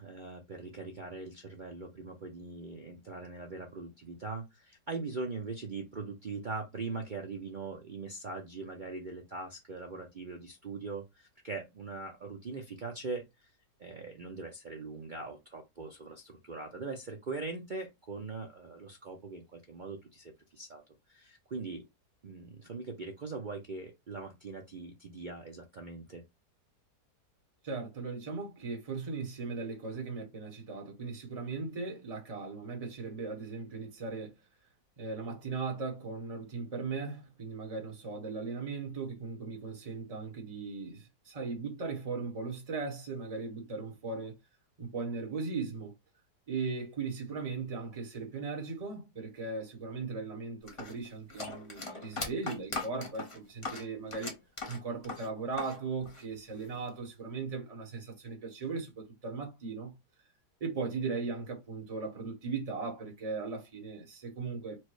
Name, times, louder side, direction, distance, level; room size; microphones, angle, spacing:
voice 1, 0.0-13.5 13.8-20.8 21.1-21.8 22.2-26.2, right 3 dB, 55° right, 0.5 m, -41 dB
voice 2, 27.6-34.3 35.0-44.3 44.8-45.9 46.5-54.3 54.7-59.9 60.6-64.8, right 4 dB, 25° right, 1.1 m, -38 dB
sound 1, 50.7-55.8 56.0-56.9, left 3 dB, 30° left, 0.6 m, -40 dB
4.6 x 2.1 x 4.6 m
omnidirectional pair, 1.8 m